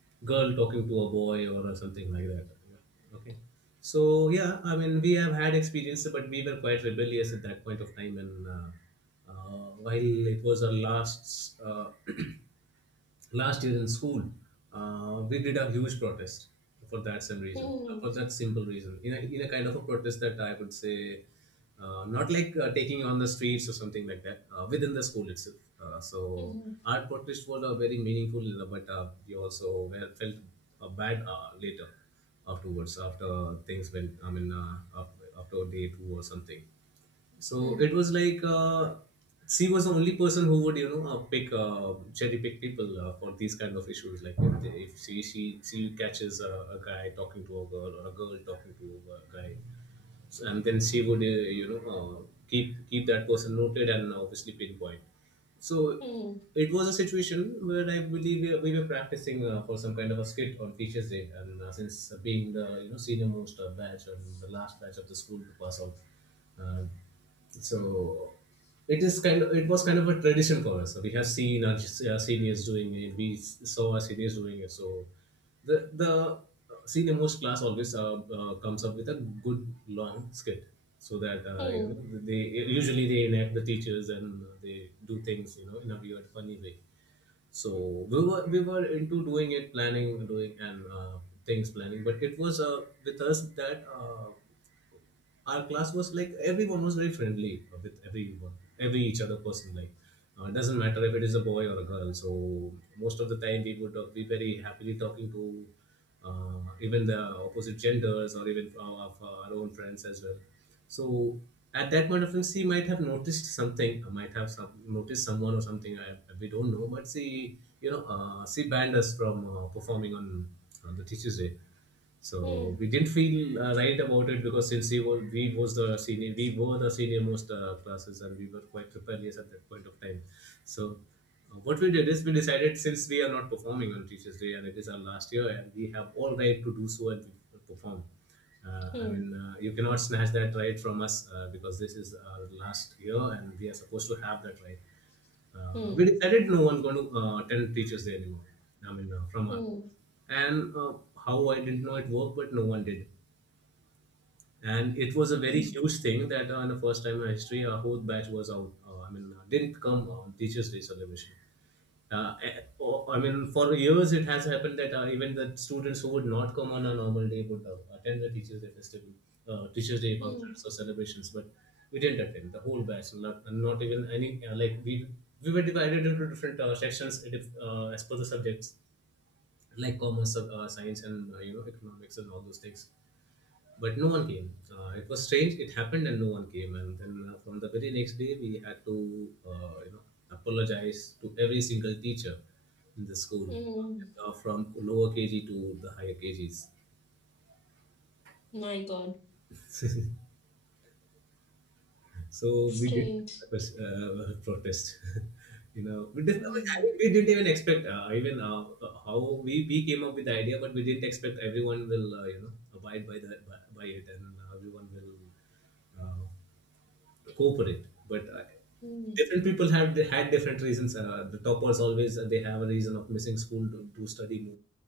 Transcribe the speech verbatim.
girl talking to a boy or something like that. Okay. So yeah, I mean, we have had experiences, but we were quite rebellious at that point of time. And uh, uh, while it was our last uh, last year in school, uh, we did a huge protest for that same reason, for that simple reason. In a, in a kind of a protest that I would say, uh, not like uh, taking on the streets or something like that, uh, within the school itself. Uh, so our protest was a very meaningful, but uh, we also were, felt uh, bad uh, later, afterwards, after things went. I mean, uh, after, after day two or something. So it was like uh, she was the only person who would, you know, uh, pick uh, cherry pick people uh, for these kind of issues. Like if, they, if she she she catches a, a guy talking to a girl or a girl talking to a guy, so, and then she would, uh, you know, uh, keep keep that person noted and obviously pinpoint. So it was a situation where I believe we, we were practicing uh, for some kind of a skit on Teachers' Day, and uh, since uh, being the, you know, senior most uh, batch and the last batch of the school to pass out, uh, so it is kind of it was kind of a tradition for us. So we have seen our, our seniors doing it. We saw our seniors doing it. So the the senior most class always uh, uh, comes up with a good long skit, so that uh, you know, they usually they enact the teachers and they do things, you know, in a weird funny way. So we were we were into doing it, planning, doing and uh, things planning. But it was uh, with us that. Uh, our class was like everyone was very friendly with everyone, every each other person. Like uh, it doesn't matter if it is a boy or a girl. So most of the time we would uh, be very happily talking to uh, even the opposite genders or even of of our own friends as well. So at that point of time, she might have noticed something, uh, might have some noticed someone or something. I, we don't know, but she, you know, uh, she banned us from uh, performing on, on the Teachers' Day. So we didn't feel uh, right about it, because since we were, we was the senior, we were the senior most uh, classes, and we were quite rebellious at that point of time. So uh, what we did is we decided, since we are not performing on Teachers' Day and it is our last year and we have all right to do so and we perform. Uh, I mean, uh, you cannot snatch that right from us, uh, because this is our last year and we are supposed to have that right. Uh, we decided no one going to uh, attend Teachers' Day anymore. I mean, uh, from us. And uh, how I didn't know it worked, but no one did. And it was a very huge thing that uh, in the first time in history, our whole batch was out. Uh, I mean, uh, didn't come on Teachers' Day celebration. Uh, eh, oh, I mean, for years it has happened that uh, even the students who would not come on a normal day would uh, attend the Teachers' Day festival, uh, Teachers' Day functions or celebrations, but we didn't attend the whole batch. Not, not even any uh, like we we were divided into different uh, sections uh, as per the subjects, like commerce, uh, science, and uh, you know, economics and all those things. But no one came. Uh, it was strange. It happened, and no one came. And then uh, from the very next day, we had to uh, you know, apologize to every single teacher in the school, uh, from lower K G to the higher K Gs. My God. So we did Strange. uh, protest. You know, we, did, I mean, we didn't even expect uh, even uh, uh, how we, we came up with the idea, but we didn't expect everyone will, uh, you know, abide by that by, by it, and uh, everyone will uh, cooperate. But uh, different people have they had different reasons. Uh, the toppers always uh, they have a reason of missing school to, to study more.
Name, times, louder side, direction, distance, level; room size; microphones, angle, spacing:
voice 1, 0.2-2.8 3.1-3.4 3.8-8.7 9.3-12.4 13.3-14.3 14.7-16.4 16.9-17.7 18.0-21.2 21.8-25.5 25.8-26.5 26.8-30.4 30.8-31.9 32.5-36.6 37.4-39.0 39.5-49.8 50.3-55.0 55.6-56.0 56.6-65.9 66.6-66.9 67.5-68.4 68.9-75.0 75.6-76.4 76.7-80.6 81.1-86.7 87.5-91.2 91.5-94.4 95.5-99.9 100.4-105.7 106.2-110.4 110.9-111.4 111.7-117.5 117.8-120.5 120.8-121.5 122.2-131.0 131.5-137.2 137.8-138.0 138.6-144.8 145.5-148.5 148.8-149.6 150.3-153.0 154.6-161.3 162.1-169.1 169.5-170.3 170.6-171.5 171.9-175.1 175.4-178.7 179.7-182.8 183.7-190.0 190.3-192.4 193.0-193.6 194.2-196.7 199.5-200.2 202.1-203.0 203.5-215.3 215.9-216.3 217.3-217.8 218.1-218.6 219.2-224.6, right 2 dB, 50° right, 0.6 m, -31 dB
voice 2, 17.5-18.0 26.4-26.7 37.5-37.8 56.0-56.4 81.6-81.9 122.4-122.7 138.9-139.2 145.7-146.0 149.5-149.9 155.4-155.7 170.2-170.5 193.5-194.1 198.5-199.2 202.7-203.4 206.3-206.7 218.8-219.2, equal, 30° left, 1.7 m, -37 dB
9.6 x 3.3 x 3.2 m
head